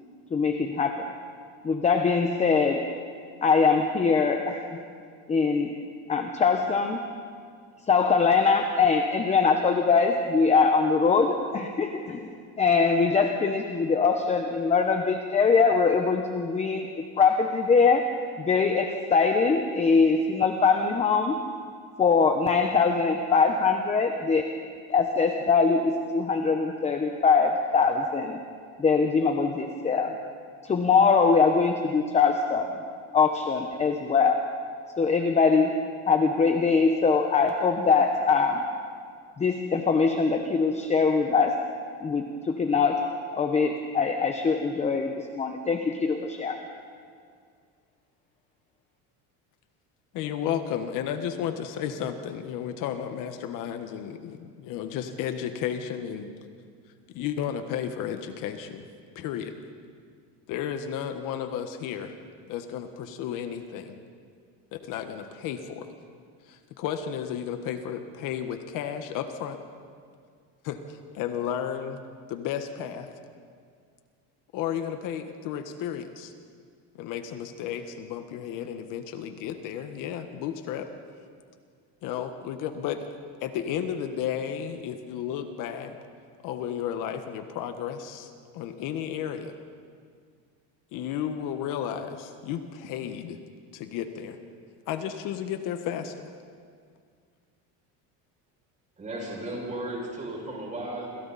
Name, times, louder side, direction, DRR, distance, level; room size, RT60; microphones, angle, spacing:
voice 1, 0.3-1.0 1.6-2.8 3.4-4.8 5.3-5.7 6.1-7.0 7.9-12.3 12.6-16.9 17.2-18.0 18.4-21.4 22.0-24.4 24.9-28.4 28.8-30.1 30.6-32.7 33.1-34.4 35.0-35.7 36.1-38.6 39.4-41.6 42.0-43.0 43.3-46.6, left 5 dB, 20° left, 5 dB, 1.0 m, -22 dB
voice 2, 50.1-56.3 57.1-58.9 59.1-59.6 60.5-62.1 62.5-64.0 64.7-65.9 66.5-69.6 70.6-72.0 72.3-73.1 74.5-76.3 77.0-80.9 82.0-83.1 83.4-86.0 86.4-89.5 90.9-93.4 93.7-94.4 94.9-96.3, left 9 dB, 60° left, 7 dB, 1.5 m, -33 dB
voice 3, 99.0-101.2, right 1 dB, 20° right, -3 dB, 6.7 m, -35 dB
28.0 x 26.5 x 4.2 m, 2.1 s
cardioid pair, 160°, 36 cm